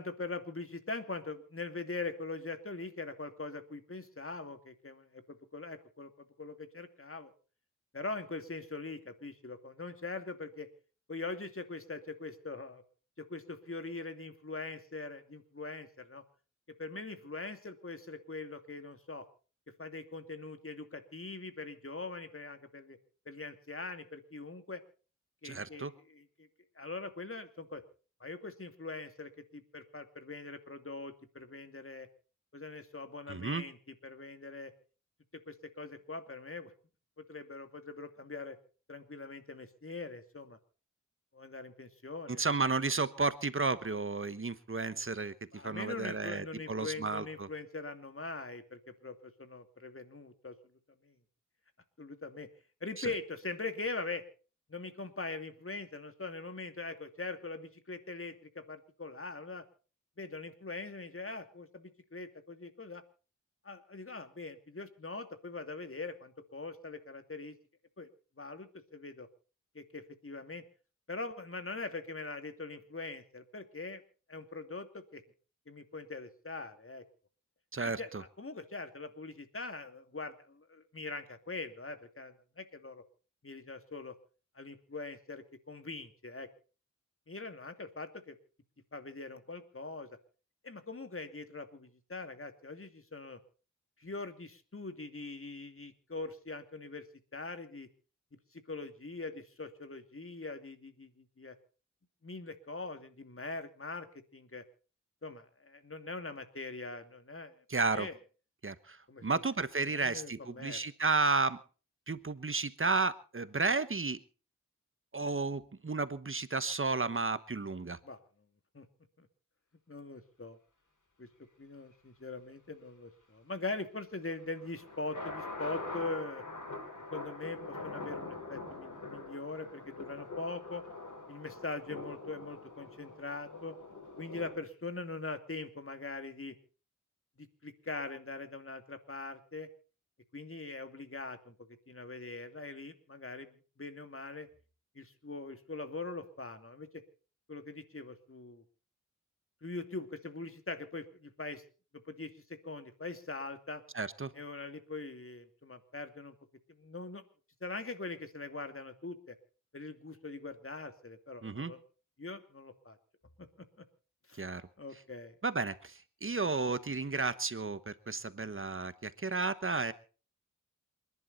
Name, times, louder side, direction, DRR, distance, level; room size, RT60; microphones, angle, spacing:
voice 1, 0.0-7.3 7.9-10.7 11.1-12.8 13.2-16.2 16.8-19.3 19.8-23.0 23.3-24.8 25.4-26.5 26.8-27.8 28.2-32.1 32.5-33.8 34.0-34.7 35.5-36.7 37.3-38.6 38.9-40.6 41.3-42.4 45.5-50.6 51.0-51.1 52.0-52.5 52.8-54.2 54.7-59.6 60.2-63.0 63.6-67.6 68.0-68.1 68.4-69.3 69.7-70.6 71.1-74.0 74.3-75.2 75.7-77.0 77.8-83.0 83.4-84.2 84.6-86.5 87.3-88.4 88.9-90.1 90.6-93.4 94.0-97.1 97.3-97.9 98.5-101.5 102.2-104.1 104.3-104.6 105.2-107.6 107.9-108.2 109.1-109.4 109.8-110.8 118.0-118.2 118.7-118.9 119.2-119.3 119.9-120.6 121.2-121.3 121.6-126.4 127.1-130.8 131.3-133.8 134.2-136.5 137.4-139.7 140.3-141.5 141.9-144.5 144.9-147.0 147.5-148.6 149.6-151.6 152.1-153.8 154.3-156.3 156.7-157.2 157.6-159.4 159.7-161.8 162.2-163.0 163.4-163.5 163.8-163.9 164.3-164.4 164.8-165.3, left 3 dB, 45° left, 8 dB, 2.7 m, -42 dB
voice 2, 25.4-25.9 33.3-33.6 42.4-47.5 53.0-53.1 77.7-78.2 107.7-108.1 108.6-111.6 112.1-114.2 115.1-118.0 153.9-154.3 161.4-161.7 164.4-164.6 165.4-169.9, right 3 dB, 45° right, 14 dB, 1.2 m, -33 dB
sound 1, 124.4-134.6, left 3 dB, 80° left, 6.8 m, -44 dB
28.0 x 11.0 x 4.2 m, 0.38 s
cardioid pair, 40°, 30 cm